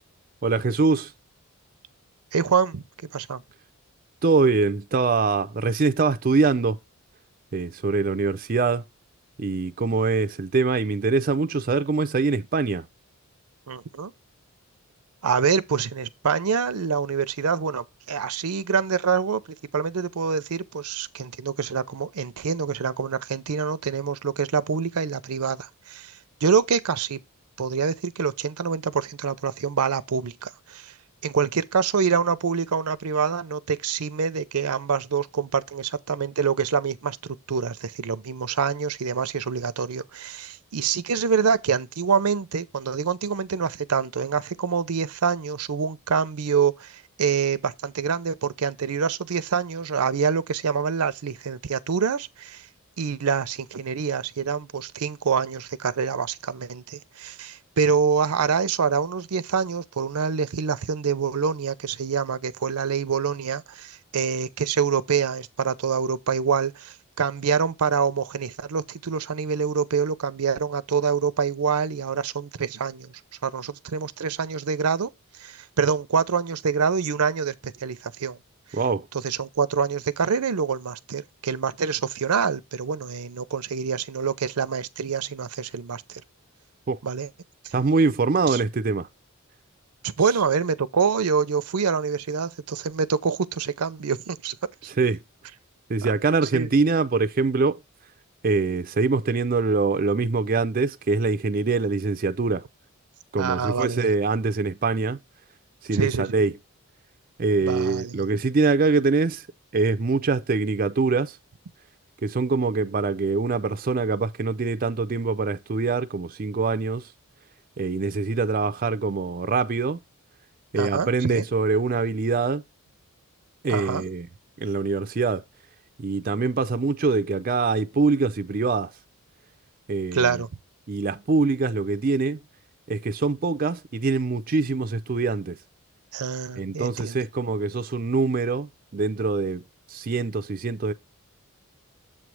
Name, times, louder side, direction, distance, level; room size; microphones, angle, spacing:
voice 1, 0.4-1.1 4.2-6.8 7.5-8.8 9.4-12.9 78.7-79.1 86.9-87.0 87.7-89.1 95.0-95.2 95.9-97.8 98.4-102.6 103.3-105.2 105.8-106.5 107.4-109.5 109.7-111.4 112.2-117.1 117.8-120.0 120.7-122.6 123.6-124.3 124.6-125.4 126.0-128.9 129.9-130.4 130.9-132.4 132.9-135.6 136.6-139.6 139.9-140.9, right 4 dB, 40° right, 0.4 m, -24 dB
voice 2, 2.3-2.8 3.1-3.4 13.7-14.1 15.2-19.4 19.7-26.1 26.4-27.2 27.6-30.9 31.2-52.6 53.0-73.1 73.4-75.1 75.4-78.4 79.2-86.2 87.0-87.3 88.5-88.6 90.2-94.6 94.8-94.9 96.0-96.1 96.5-96.7 103.4-104.1 105.9-106.3 107.6-108.2 120.8-121.4 123.7-124.0 130.1-130.5 136.1-137.2, right 6 dB, 90° right, 0.6 m, -26 dB
7.6 x 3.2 x 6.1 m
head